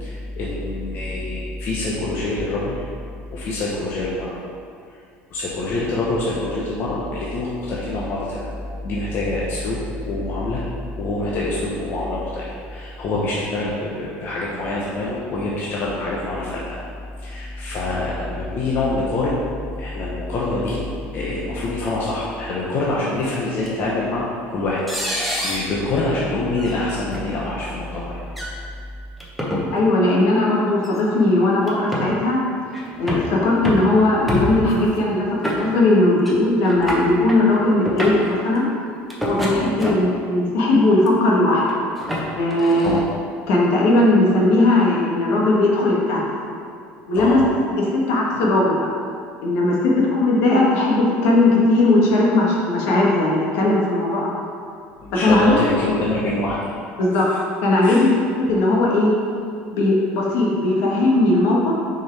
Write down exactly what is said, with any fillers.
إن في سيكولوجية للرجل وفي سيكولوجية للمرأة، وسيكولوجية الرجل وسيكولوجية المرأة الاتنين مختلفين عن بعض تماما. دي محتاجة أسلوب ومعاملة وهو محتاج أسلوب ومعاملة مختلفة. هو بيشتغل بحاجات معينة في دماغه وهي بتشتغل بحاجات معينة في قلبها. فلما نيجي نقعد نقارن، احنا المقارنة دي المفروض نفهمها صح. احنا بنقارن عشان نفهم ازاي نتعامل مع كل واحد، مش بنقارن عشان نقول مين الأحسن ومين الأوحش في الموضوع. أيوه، لأن أنا برضه صادفني وأنا بقرا ساعتها افتكرت إن هو من ضمن الحاجات يعني لفت نظري إنه بيقول لما يكون الراجل متضايق مثلا هو بيحب ينسحب ويفكر لوحده. كان تقريبا بنسميها إن الراجل بيدخل الكهف، ولما الست عكس الراجل، إن لما الست تكون متضايقة بتحب تتكلم كتير وتشارك مشاعرها، يعني تتكلم في الموضوع. فكان بالظبط كان عامل ان هو ايه بسيط بيفهمني الموقف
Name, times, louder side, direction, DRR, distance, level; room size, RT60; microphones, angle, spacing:
voice 1, 0.0-2.8 3.3-4.3 5.3-8.5 8.8-9.8 10.1-10.6 11.0-16.8 17.2-19.4 19.8-20.8 21.1-24.8 25.1-28.2 42.8-43.1 47.1-47.4 55.0-56.7 57.8-58.0, left 2 dB, 45° left, -5 dB, 0.9 m, -25 dB
sound 1, 23.6-23.7 24.9-25.7 26.6-26.7 27.1-27.2 28.3-28.5 29.2-29.7 30.8-31.0 31.7-32.1 32.7-33.3 33.6-33.9 34.3-34.8 35.4-36.0 36.2-36.4 36.6-37.4 37.8-38.3 39.1-40.2 40.7-41.1 41.7-43.0, left 1 dB, ahead, 1.0 m, -26 dB
voice 2, 29.7-32.4 33.0-38.7 39.2-41.6 42.4-42.9 43.5-46.2 47.1-47.4 47.8-48.9 49.4-54.3 55.2-55.5 57.0-57.3 57.6-59.1 59.8-61.7, left 2 dB, 70° left, -4 dB, 1.4 m, -18 dB
6.2 x 4.7 x 3.4 m, 2.3 s
cardioid pair, 135°, 5 cm